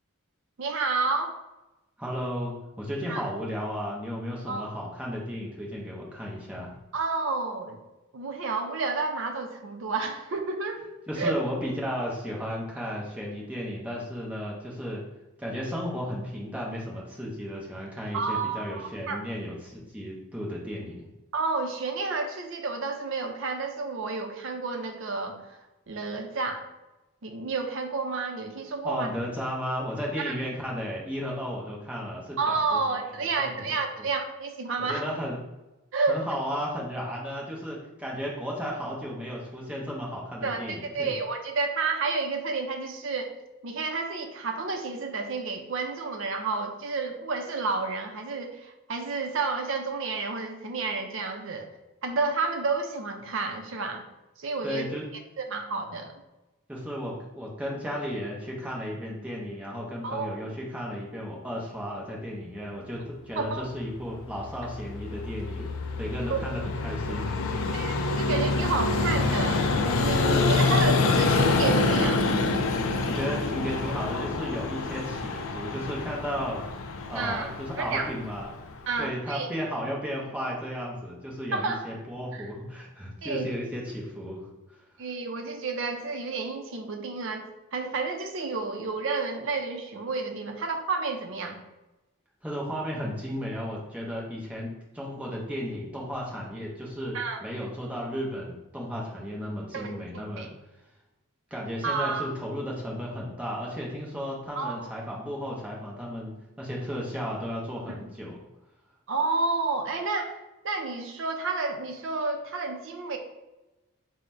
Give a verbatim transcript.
你好，Hello，我最近好无聊啊，你有没有什么好看的电影推荐给我看一下？哦，无聊无聊到哪种程度啊？就是我比较喜欢看悬疑电影，但是呢，就是感觉生活很平淡，没什么刺激的，喜欢看一些比较有悬念、有刺激度的电影。哦，悬念和刺激的我倒是没有看，但是我有看过那个哪吒，你你有看过吗？你有听说过哦，吗？哪吒吗？我在电影院看的，一和二我都看了，是两部哦，怎么电影，都样？怎么样？怎么很不错。样？你喜欢吗？我觉得很很好啊，很燃啊，就是感觉国产好久没有出现这么好看的啊，对电影。对对，我觉得它还有一个特点，它就是你看它是以卡通的形式展现给观众的，然后就是不管是老人还是还是像像中年人或者是成年人这样子，他都他们都喜欢看，是吧？所以我觉对，得这就点是蛮好的。就是我我跟家里人去看了一遍电影，然后跟朋友又去看了一遍，我二刷了在电影院，我就觉得这是一部老少咸宜的电影，每个人都看得很开心。就感觉挺好看的。它的故事情节怎么样？我觉得情节挺好的，就是有一些起伏，就是看到呃，嗯，就是敖丙嘛，对，嗯，他变对好又变坏这样子，就是有一些波幅，就是有对。一些起伏。对，我就觉得这有点阴晴不定啊，反反正就是有有让人耐人寻味的地方。它的画面怎么样？它的画面很精美啊，我觉得以前中国的电影动画产业就是没有做到日本动画产业那么那么精美，那么精美感觉现在是啊？投入的成本很大，而且听说他们哦采访幕后采访，他们那些特效啊都要做很久。哦，哎，那那你说它的，你说它的精美。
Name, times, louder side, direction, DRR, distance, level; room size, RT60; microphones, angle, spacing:
voice 1, 0.6-1.4 3.1-3.2 4.5-4.7 6.9-7.8 8.1-10.8 11.2-11.3 18.1-19.2 21.3-25.6 25.9-26.6 27.2-29.1 30.2-30.3 32.4-35.0 35.9-36.2 40.4-43.3 43.6-51.7 52.0-54.0 54.4-54.9 55.4-56.1 60.0-60.5 63.4-63.6 66.3-66.4 67.7-69.6 70.0-72.3 77.2-77.5 77.7-78.1 78.9-79.5 81.5-81.8 82.3-82.5 83.2-83.5 85.0-91.6 97.1-97.4 99.7-100.5 101.8-102.3 104.6-104.9 107.9-108.0 109.1-110.3 110.6-113.2, right 4 dB, 60° right, 4 dB, 0.5 m, -30 dB
voice 2, 2.0-6.7 11.1-15.0 15.4-21.1 28.8-33.0 33.4-33.7 34.0-34.1 34.8-35.4 36.1-41.1 54.6-55.1 56.7-67.3 73.1-76.8 77.1-78.7 79.0-84.8 92.4-100.5 101.5-108.4, equal, 5° right, -4 dB, 0.6 m, -34 dB
Vehicle, 64.3-79.0, left 3 dB, 70° left, 0.4 m, -26 dB
3.8 x 2.1 x 4.2 m, 1.0 s
head